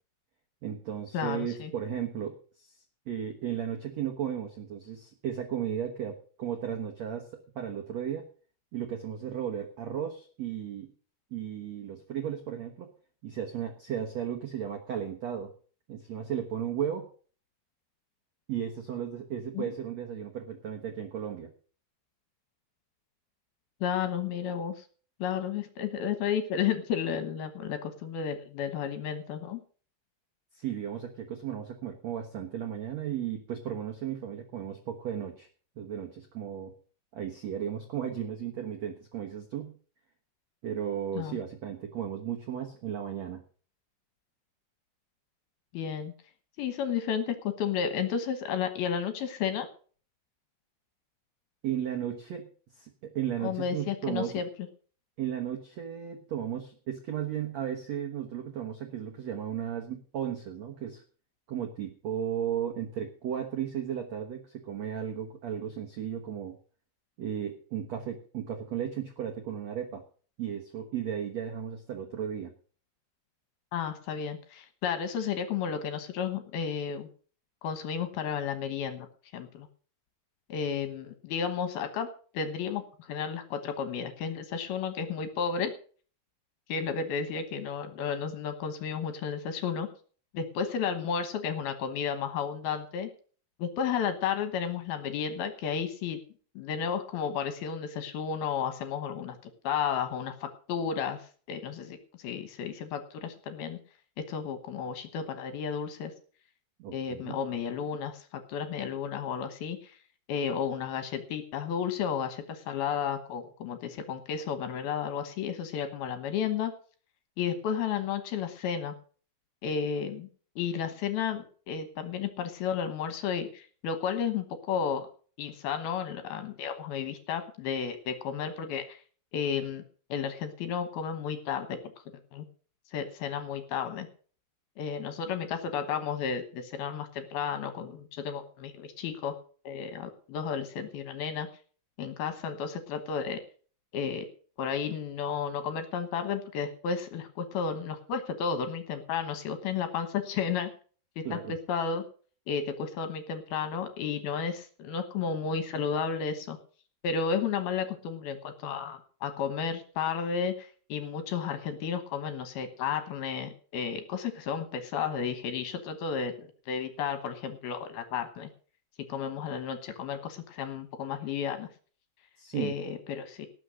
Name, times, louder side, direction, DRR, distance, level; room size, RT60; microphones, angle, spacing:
voice 1, 0.6-7.3 7.5-8.3 8.7-10.9 11.3-12.9 13.2-15.5 15.9-17.1 18.5-21.5 30.5-35.5 35.8-36.7 37.1-39.8 40.6-43.4 51.6-54.4 55.2-61.0 61.5-66.6 67.2-70.0 70.4-72.5 106.8-107.4 151.2-151.5 172.4-172.7, right 9 dB, 85° right, 3 dB, 1.5 m, -35 dB
voice 2, 1.1-1.7 19.5-19.7 23.8-24.8 25.2-29.6 41.2-41.4 45.7-46.1 46.6-49.7 53.4-54.5 73.7-77.1 77.6-79.1 79.3-79.7 80.5-82.1 82.3-85.7 86.7-89.9 90.3-93.1 93.6-96.2 96.6-99.4 99.6-103.8 104.2-106.1 106.9-110.0 110.3-116.7 117.4-118.9 119.6-120.3 120.6-125.1 125.4-129.0 129.3-129.8 130.1-131.8 132.3-132.5 132.9-134.1 134.8-139.3 139.6-141.5 142.0-143.4 143.9-144.3 144.6-150.7 151.2-152.0 152.5-156.6 157.0-168.5 169.1-171.7 172.5-173.5, left 7 dB, 70° left, 8 dB, 2.7 m, -32 dB
18.5 x 6.3 x 6.3 m, 0.42 s
omnidirectional pair, 5.2 m